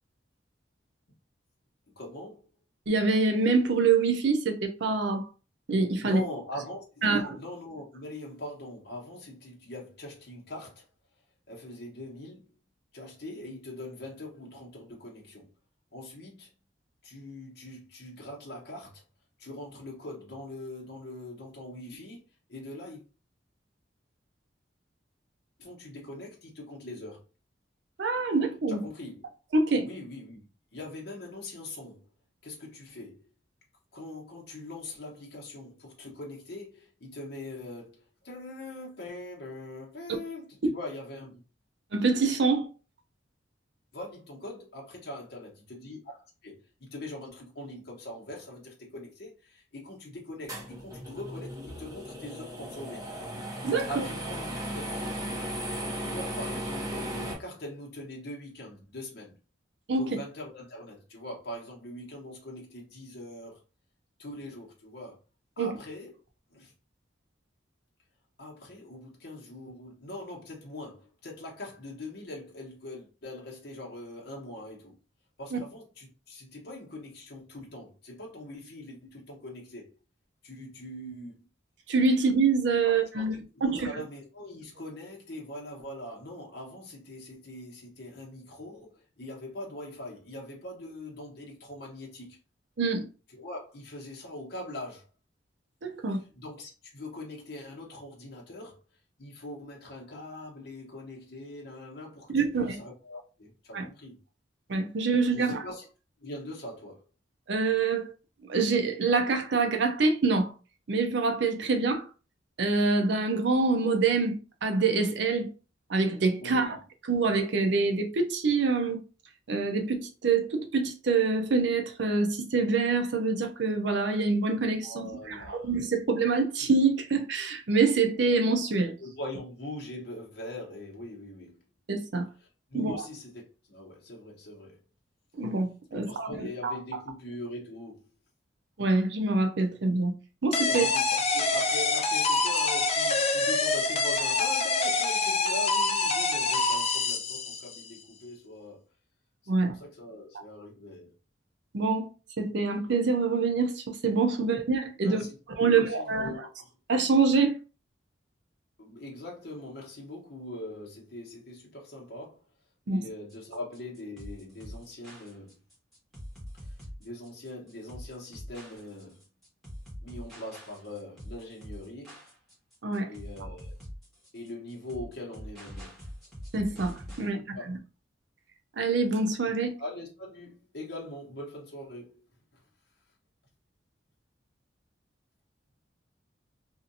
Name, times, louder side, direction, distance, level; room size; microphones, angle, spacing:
voice 1, 2.0-2.5 6.0-10.9 11.5-12.5 12.9-15.5 15.9-16.5 17.0-19.0 19.4-23.0 25.6-27.2 28.7-29.3 29.8-30.4 30.7-32.1 32.4-33.2 33.9-41.4 43.9-53.0 53.9-55.4 56.0-59.4 60.0-63.6 64.2-65.2 65.6-66.2 66.5-66.7 68.4-75.0 75.4-79.9 80.4-81.4 82.8-92.4 93.3-95.0 96.1-98.8 99.2-104.2 105.3-105.9 106.2-107.0 116.4-116.8 124.8-125.7 129.0-131.6 132.4-134.8 135.9-138.1 140.6-141.0 141.3-148.8 149.4-151.1 155.0-155.4 155.6-156.7 158.8-162.4 162.9-165.6 167.0-169.2 170.0-172.2 173.1-173.7 174.3-176.0 177.2-177.8 179.8-182.3 182.5-182.6, left 1 dB, 60° left, 1.0 m, -42 dB
voice 2, 2.9-5.3 5.7-6.2 7.0-7.4 28.0-28.8 29.5-29.9 41.9-42.7 53.6-54.0 59.9-60.2 65.6-65.7 75.5-75.6 81.9-84.0 92.8-93.0 95.8-96.2 102.3-102.8 103.7-103.9 104.7-105.6 107.5-108.1 108.5-110.5 110.9-112.1 112.6-115.5 115.9-116.7 117.1-119.0 119.5-128.9 131.9-132.3 132.7-132.9 135.4-136.7 138.8-140.8 149.5-149.7 151.7-152.1 152.4-155.2 155.6-156.4 156.9-157.5 162.9-163.0 172.8-173.1 176.5-177.8 178.8-179.7, right 4 dB, 70° right, 0.6 m, -26 dB
sound 1, 50.5-57.3, equal, 20° right, 0.9 m, -36 dB
sound 2, 140.5-147.9, left 3 dB, 35° left, 0.4 m, -26 dB
sound 3, 163.3-177.3, equal, ahead, 1.3 m, -44 dB
2.7 x 2.5 x 2.6 m
head